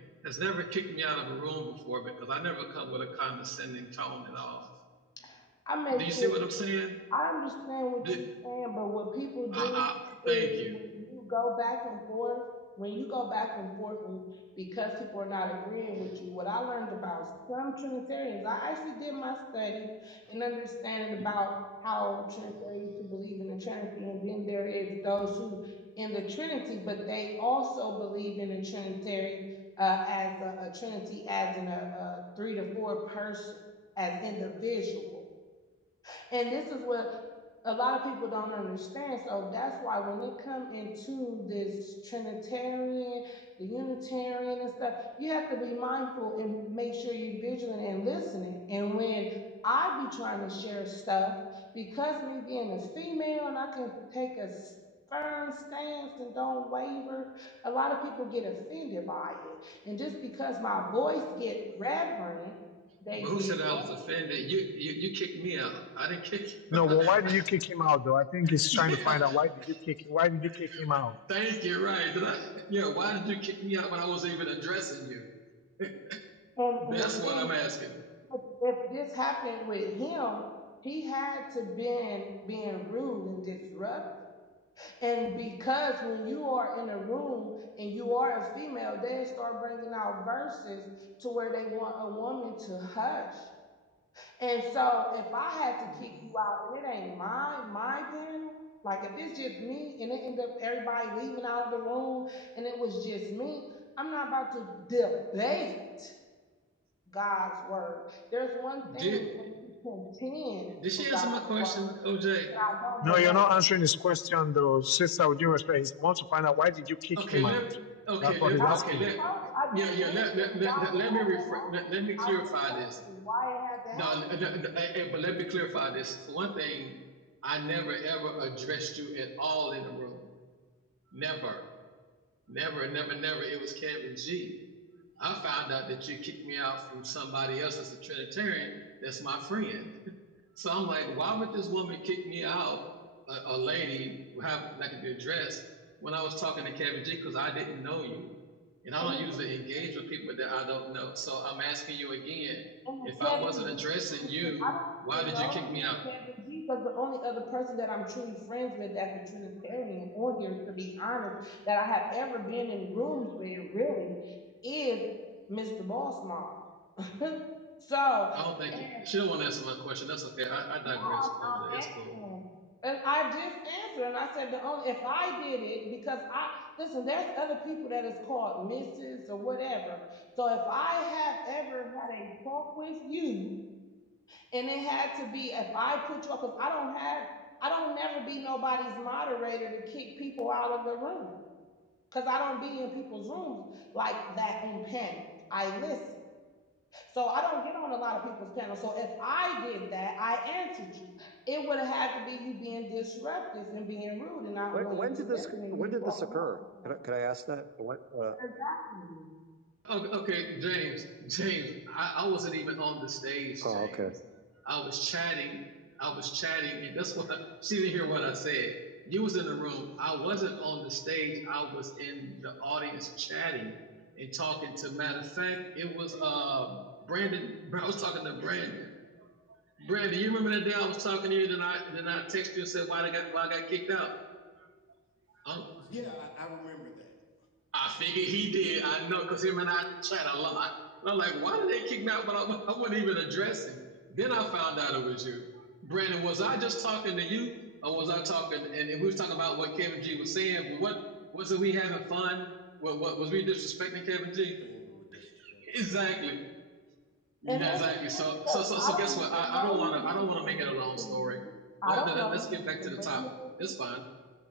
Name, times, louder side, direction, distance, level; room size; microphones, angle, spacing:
voice 1, 0.2-4.7 6.0-7.0 8.0-8.2 9.5-10.0 10.3-10.7 63.1-67.4 68.4-69.3 70.7-71.0 71.3-72.4 72.7-75.3 75.8-76.2 76.9-77.9 109.0-109.4 110.8-112.5 117.2-119.2 119.7-123.0 123.9-127.0 127.4-130.3 131.1-131.6 132.5-134.5 135.2-138.7 139.0-140.1 140.6-142.8 143.3-145.6 146.0-148.4 148.8-152.6 153.0-154.7 155.0-156.0 168.3-172.2 209.8-214.1 214.6-215.6 216.0-218.8 219.1-223.8 224.2-229.3 229.8-234.2 235.4-235.7 237.7-240.7 241.0-243.8 244.1-247.5 247.8-251.0 251.3-252.5 252.8-254.6 255.2-256.4 257.4-261.4 261.8-263.2 263.6-264.0, right 3 dB, 80° right, 1.4 m, -33 dB
voice 2, 5.2-6.3 7.1-9.9 10.2-12.4 12.8-14.2 14.6-21.6 21.8-29.4 29.8-33.6 34.0-35.2 36.0-37.2 37.6-49.4 49.6-54.7 55.1-62.6 63.0-63.8 64.2-64.3 76.6-77.5 78.3-80.4 80.8-84.3 84.8-90.8 91.2-93.5 94.1-98.6 98.8-103.6 104.0-105.7 106.0-106.1 107.1-109.5 109.8-110.7 111.0-111.9 112.5-113.4 118.6-118.8 119.2-121.7 122.2-122.3 122.7-124.2 149.0-149.2 149.7-149.9 152.9-153.7 154.2-164.3 164.6-165.0 165.5-166.7 167.0-167.4 167.9-168.4 168.7-169.0 171.0-172.4 172.8-183.5 184.3-187.3 187.6-191.3 192.1-195.2 195.5-196.0 196.9-206.5 208.4-209.2 257.5-257.8 258.1-260.7 261.0-261.4 261.8-263.7, left 1 dB, 20° left, 1.9 m, -34 dB
voice 3, 66.7-69.5 70.1-71.1 113.0-117.6 118.2-118.8, left 9 dB, 90° left, 0.3 m, -26 dB
voice 4, 204.7-206.6 206.8-208.4 213.6-214.1, right 5 dB, 45° right, 0.4 m, -34 dB
voice 5, 235.8-237.1 254.6-256.0, left 2 dB, 70° left, 2.4 m, -45 dB
16.0 x 7.9 x 8.1 m
head